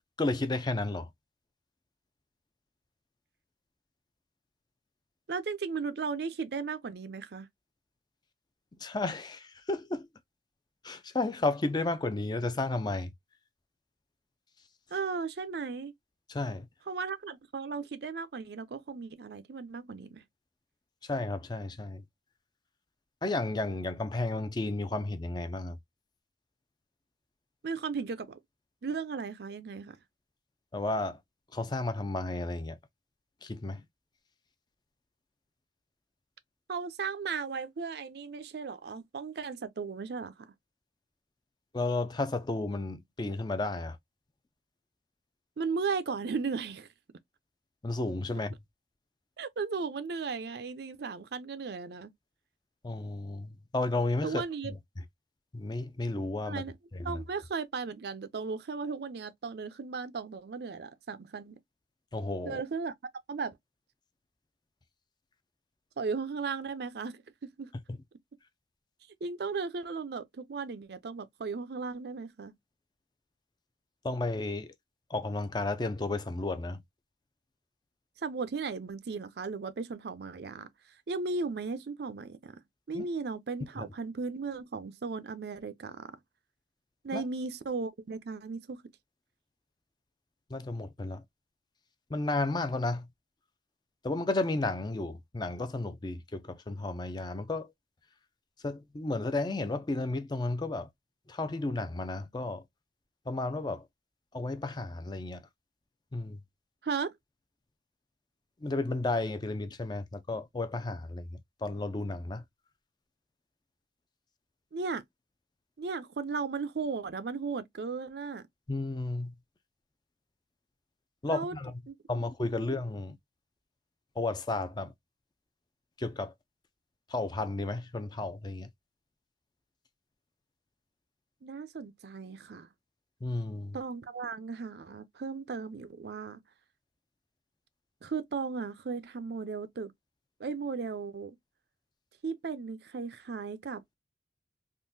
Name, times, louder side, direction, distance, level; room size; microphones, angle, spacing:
voice 1, 0.2-1.1 8.8-10.1 10.8-13.1 16.3-16.7 21.1-22.0 23.2-25.8 30.7-31.2 31.5-32.8 33.4-33.8 41.7-44.0 47.8-48.5 52.8-54.7 55.5-56.6 56.9-57.2 62.1-62.6 74.0-74.7 75.1-76.8 82.9-83.1 87.1-87.2 90.5-91.2 92.1-93.1 94.0-97.7 98.6-100.9 101.3-102.6 103.3-103.8 104.3-105.4 106.1-106.4 108.6-111.3 111.6-112.4 118.7-119.3 121.2-121.7 122.1-123.2 124.2-124.9 126.0-126.3 127.1-128.7 133.2-133.8, left 2 dB, 25° left, 0.4 m, -32 dB
voice 2, 5.3-7.5 14.9-15.9 16.9-20.2 27.6-28.4 28.8-30.0 36.7-40.5 45.6-46.9 49.4-52.1 54.2-54.7 56.4-56.8 57.0-61.6 62.4-62.9 63.3-63.6 66.0-67.7 69.2-72.5 78.2-82.6 82.9-86.2 87.0-88.8 106.8-107.2 114.7-115.0 115.8-118.4 121.3-121.6 121.9-122.2 131.4-132.7 133.7-136.4 138.0-139.9 140.4-141.4 142.2-143.9, right 4 dB, 65° right, 0.5 m, -36 dB
3.6 x 2.5 x 2.6 m
head